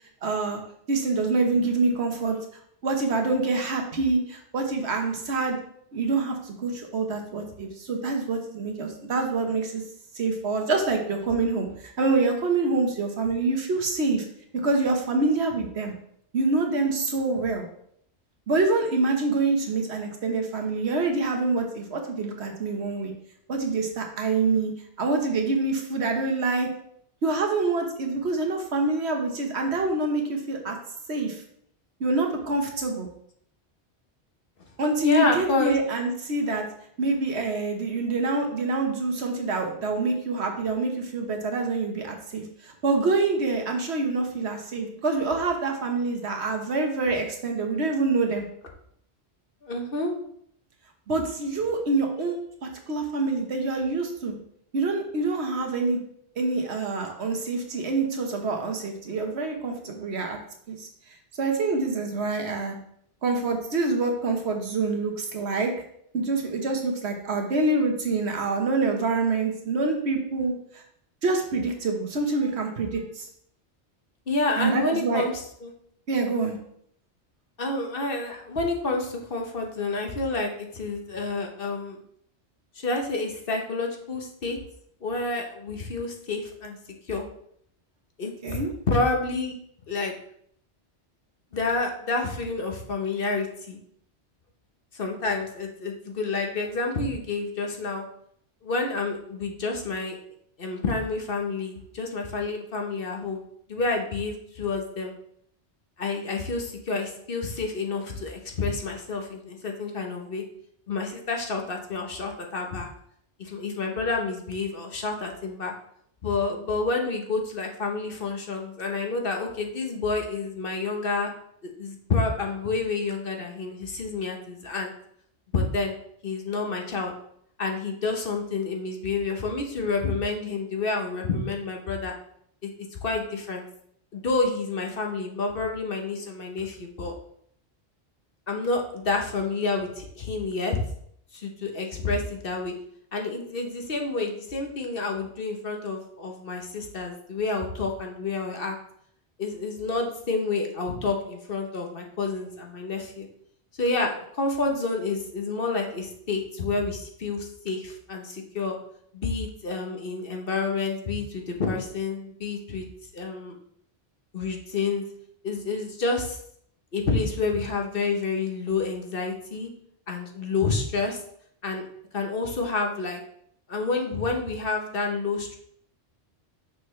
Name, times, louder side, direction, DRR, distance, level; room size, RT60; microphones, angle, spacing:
voice 1, 0.2-0.6 0.9-2.4 2.8-5.6 5.9-9.8 10.1-14.2 14.6-15.9 16.3-17.6 18.5-23.1 23.5-24.7 25.0-26.7 27.2-30.8 31.1-31.4 32.0-33.1 34.8-36.6 37.0-48.4 51.1-54.3 54.7-56.0 56.4-60.4 60.7-60.9 61.3-62.8 63.2-65.7 66.1-70.8 71.2-73.3 74.6-75.2 76.1-76.6 88.4-88.7, right 3 dB, 70° right, 3 dB, 1.3 m, -26 dB
voice 2, 35.0-35.8 45.3-45.4 49.6-50.1 74.3-75.7 77.6-82.0 82.8-84.6 85.0-86.8 87.1-87.3 88.2-88.6 88.9-89.6 89.9-90.1 91.5-93.8 94.9-98.0 98.6-100.2 100.6-103.4 103.7-105.1 106.0-110.4 110.9-112.9 113.4-115.7 116.2-121.3 121.6-124.9 125.5-125.9 126.2-127.1 127.6-132.1 132.6-133.7 134.1-137.1 138.5-140.8 141.3-142.7 143.1-148.8 149.4-153.3 153.8-158.7 159.1-162.8 163.1-163.5 164.3-165.0 165.4-166.4 166.9-169.7 170.1-171.2 171.6-171.8 172.1-173.2 173.7-175.6, left 3 dB, 55° left, 2 dB, 1.2 m, -29 dB
6.3 x 5.8 x 3.2 m, 0.68 s
omnidirectional pair, 1.1 m